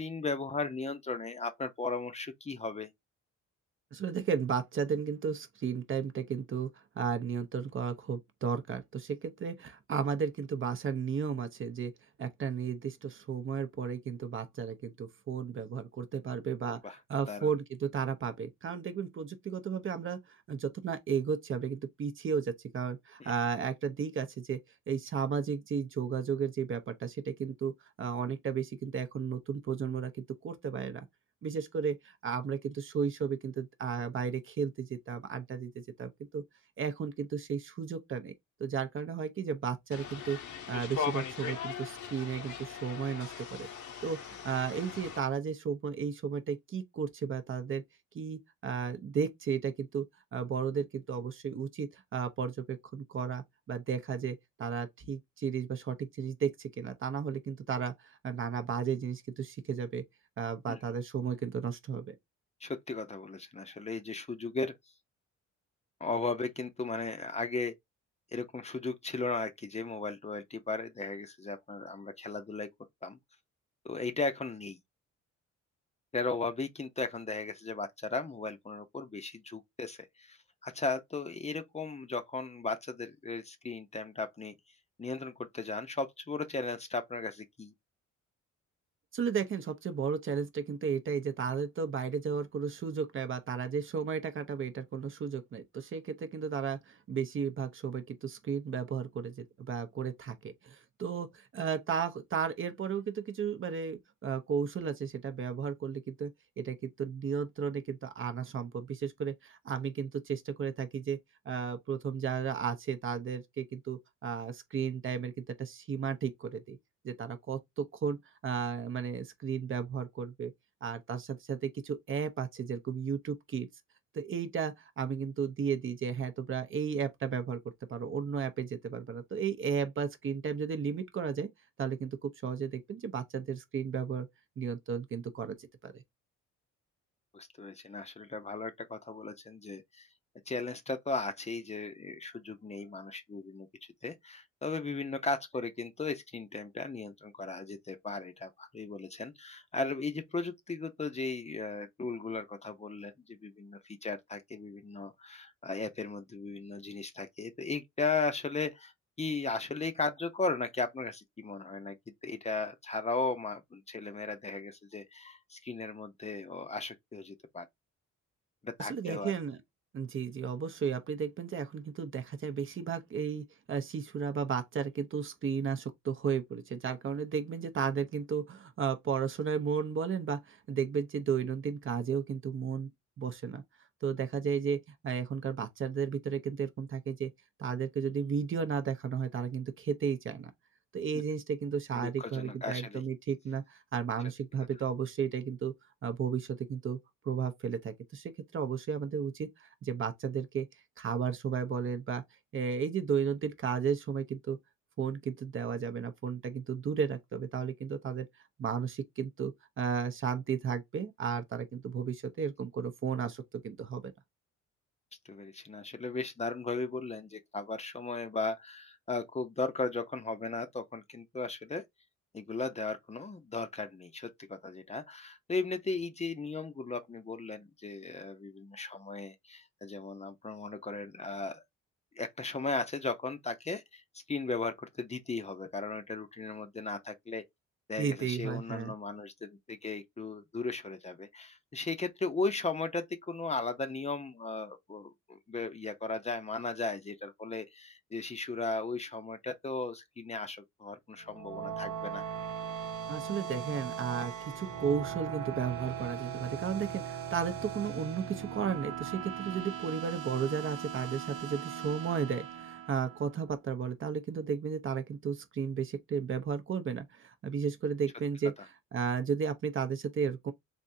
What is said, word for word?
Screen ব্যবহার নিয়ন্ত্রণে আপনার পরামর্শ কি হবে? আসলে দেখেন বাচ্চাদের কিন্তু স্ক্রিন টাইমটা কিন্তু আ নিয়ন্ত্রণ করা খুব দরকার। তো সেক্ষেত্রে আমাদের কিন্তু বাসার নিয়ম আছে যে একটা নির্দিষ্ট সময়ের পরে কিন্তু বাচ্চারা কিন্তু ফোন ব্যবহার করতে পারবে বা বাহ! আ ফোন দারুণ। কিন্তু তারা পাবে। কারণ দেখবেন প্রযুক্তিগতভাবে আমরা যত না এগোচ্ছি আমরা কিন্তু পিছিয়েও যাচ্ছি। কারণ আ একটা দিক আছে যে এই সামাজিক যেই যোগাযোগের যে ব্যাপারটা সেটা কিন্তু আ অনেকটা বেশি কিন্তু এখন নতুন প্রজন্মরা কিন্তু করতে পারে না। বিশেষ করে আমরা কিন্তু শৈশবে কিন্তু আ বাইরে খেলতে যেতাম, আড্ডা দিতে যেতাম। কিন্তু এখন কিন্তু সেই সুযোগটা নেই। তো যার কারণে হয় কি যে বাচ্চারা কিন্তু আ বেশি বেশিরভাগ অবানিত। সময় কিন্তু স্ক্রিনে কিন্তু সময় নষ্ট করে। তো আ এই যে তারা যে সময় এই সময়টায় কি করছে বা তাদের কি আ দেখছে এটা কিন্তু আ বড়দের কিন্তু অবশ্যই উচিত আ পর্যবেক্ষণ করা বা দেখা যে তারা ঠিক জিনিস বা সঠিক জিনিস দেখছে কিনা। তা না হলে কিন্তু তারা আ নানা বাজে জিনিস কিন্তু শিখে যাবে আ বা হুম, তাদের সময় কিন্তু নষ্ট হবে। সত্যি কথা বলেছেন। আসলে এই যে সুযোগের অভাবে কিন্তু মানে আগে এরকম সুযোগ ছিল না আরকি যে মোবাইল-টোবাইল টিপার দেখা গেছে যে আপনার আমরা খেলাধুলাই করতাম। তো এইটা এখন নেই। এটার অভাবেই কিন্তু এখন দেখা গেছে যে বাচ্চারা মোবাইল ফোনের উপর বেশি ঝুঁকতেছে। আচ্ছা, তো এরকম যখন বাচ্চাদের এ স্ক্রিন টাইমটা আপনি নিয়ন্ত্রণ করতে যান, সবচেয়ে বড় চ্যালেঞ্জটা আপনার কাছে কি? আসলে দেখেন সবচেয়ে বড় চ্যালেঞ্জটা কিন্তু এটাই যে তাদের তো বাইরে যাওয়ার কোনো সুযোগ নাই বা তারা যে সময়টা কাটাবে এটার কোনো সুযোগ নাই। তো সেক্ষেত্রে কিন্তু তারা বেশিরভাগ সময় কিন্তু স্ক্রিন ব্যবহার করে যে বা করে থাকে। তো আ তা তার এরপরেও কিন্তু কিছু মানে আ কৌশল আছে সেটা ব্যবহার করলে কিন্তু এটা কিন্তু নিয়ন্ত্রণে কিন্তু আনা সম্ভব। বিশেষ করে আমি কিন্তু চেষ্টা করে থাকি যে আ প্রথম যারা আছে তাদেরকে কিন্তু আ স্ক্রিন টাইম এর কিন্তু একটা সীমা ঠিক করে দেই। যে তারা কতক্ষণ আ মানে স্ক্রিন ব্যবহার করবে। আর তার সাথে, সাথে কিছু অ্যাপ আছে যেরকম YouTube Kids। তো এইটা আমি কিন্তু দিয়ে দিই যে হ্যাঁ, তোমরা এই অ্যাপটা ব্যবহার করতে পারো। অন্য অ্যাপে যেতে পারবে না। তো এই অ্যাপ বা স্ক্রিন টাইম যদি লিমিট করা যায় তাহলে কিন্তু খুব সহজে দেখবেন যে বাচ্চাদের স্ক্রিন ব্যবহার নিয়ন্ত্রণ কিন্তু করা যেতে পারে। বুঝতে পেরেছি। না আসলে এটা ভালো একটা কথা বলেছেন যে চ্যালেঞ্জটা তো আছেই যে এ সুযোগ নেই মানুষের বিভিন্ন কিছুতে। তবে বিভিন্ন কাজ করে কিন্তু স্ক্রিন টাইমটা নিয়ন্ত্রণ করা যেতে পারে। এটা ভালোই বলেছেন। আর এই যে প্রযুক্তিগত যেই আ টুল গুলার কথা বললেন যে বিভিন্ন ফিচার থাকে, বিভিন্ন আ অ্যাপের মধ্যে বিভিন্ন জিনিস থাকে। তো এইটা আসলে কি আসলেই কার্যকর নাকি আপনার কাছে কি মনে হয়? নাকি এটা ছাড়াও মা ছেলেমেয়েরা দেখা গেছে যে স্ক্রিনের মধ্যে ও আসক্তি হয়ে যেতে পারে। এটা আসলে থাকলেও দেখেন আরকি। জি, জি অবশ্যই। আপনি দেখবেন যে এখন কিন্তু দেখা যায় বেশিরভাগ এই আ শিশুরা বা বাচ্চারা কিন্তু স্ক্রিন আসক্ত হয়ে পড়েছে। যার কারণে দেখবেন যে তাদের কিন্তু আ পড়াশোনায় মন বলেন বা দেখবেন যে দৈনন্দিন কাজেও কিন্তু মন বসে না। তো দেখা যায় যে আ এখনকার বাচ্চাদের ভিতরে কিন্তু এরকম থাকে যে তাদেরকে যদি ভিডিও না দেখানো হয় তারা কিন্তু খেতেই চায় না। তো এই হুম, জিনিসটা কিন্তু শারীরিকভাবে দুঃখজনক কিন্তু আসলেই। একদমই ঠিক না। আর সত্যি মানসিকভাবে কথা। তো অবশ্যই এটা কিন্তু আ ভবিষ্যতে কিন্তু প্রভাব ফেলে থাকে। তো সেক্ষেত্রে অবশ্যই আমাদের উচিত যে বাচ্চাদেরকে খাবার সময় বলেন বা এ এই যে দৈনন্দিন কাজের সময় কিন্তু ফোন কিন্তু দেওয়া যাবে না। ফোনটা কিন্তু দূরে রাখতে হবে। তাহলে কিন্তু তাদের মানসিক কিন্তু আ শান্তি থাকবে। আর তারা কিন্তু ভবিষ্যতে এরকম কোনো ফোন আসক্ত কিন্তু হবে না। বুঝতে পেরেছি। না আসলে বেশ দারুণভাবে বললেন যে খাবার সময় বা আ খুব দরকার যখন হবে না তখন কিন্তু আসলে এগুলা দেওয়ার কোনো দরকার নেই। সত্যি কথা যেটা। তো এমনিতে এই যে নিয়মগুলো আপনি বললেন যে আ বিভিন্ন সময়ে যেমন আপনার মনে করেন আ একটা সময় আছে যখন তাকে স্ক্রিন ব্যবহার করতে দিতেই হবে। কারণ ওইটা রুটিনের মধ্যে না থাকলে দেখা গেছে দিতেই সে হয়, অন্যান্য হ্যাঁ। মানুষদের থেকে একটু দূরে সরে যাবে। তো সেই ক্ষেত্রে ওই সময়টাতে কোনো আলাদা নিয়ম আ ব বে ইয়া করা যায়, মানা যায় যেটার ফলে যে শিশুরা ওই সময়টাতেও স্ক্রিনে আসক্ত হওয়ার কোনো সম্ভাবনা থাকবে না। আসলে দেখেন আ কিছু কৌশল কিন্তু ব্যবহার করা যেতে পারে। কারণ দেখেন তাদের তো কোনো অন্য কিছু করার নেই। তো সেক্ষেত্রে যদি পরিবারের বড় যারা আছে তাদের সাথে যদি সময় দেয়, আ কথাবার্তা বলে তাহলে কিন্তু দেখবেন যে তারা কিন্তু স্ক্রিন বেশি একটা ব্যবহার করবে না। আ বিশেষ করে দেখবেন সত্যি যে কথা। আ যদি আপনি তাদের সাথে এরকম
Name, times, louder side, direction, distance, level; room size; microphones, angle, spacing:
voice 1, 0.0-2.9 16.8-17.0 17.3-17.5 23.2-23.3 60.7-60.8 62.6-64.7 66.0-67.7 68.3-72.7 73.0-73.2 73.8-74.8 76.1-80.4 80.6-84.5 85.0-87.7 137.3-140.1 140.5-143.7 144.0-158.9 159.2-162.0 162.2-167.6 168.6-169.3 191.1-191.2 191.9-193.0 215.3-221.8 222.3-231.6 232.1-234.0 234.3-237.4 237.9-252.3, left 3 dB, 20° left, 0.6 m, -36 dB
voice 2, 3.9-6.7 7.0-11.9 12.2-20.2 20.5-24.6 24.9-27.7 28.0-31.1 31.4-36.4 36.8-38.3 38.6-40.4 40.7-43.7 44.0-47.8 48.1-50.1 50.3-60.0 60.4-62.1 89.1-106.3 106.6-111.2 111.5-116.8 117.0-120.5 120.8-123.7 124.1-127.6 127.9-131.5 131.8-134.3 134.6-135.5 135.8-136.0 168.8-169.6 169.9-182.9 183.2-183.6 184.0-187.3 187.6-190.5 190.9-195.7 196.0-197.0 197.2-200.7 201.0-202.2 202.5-204.6 205.0-208.3 208.6-214.1 238.0-238.9 253.1-268.5 268.9-270.5, right 7 dB, 45° right, 0.6 m, -34 dB
sound 1, 39.9-45.2, left 7 dB, 75° left, 0.8 m, -39 dB
sound 2, 251.2-263.5, right 9 dB, 80° right, 0.8 m, -39 dB
3.4 x 2.6 x 2.6 m
cardioid pair, 90°, 30 cm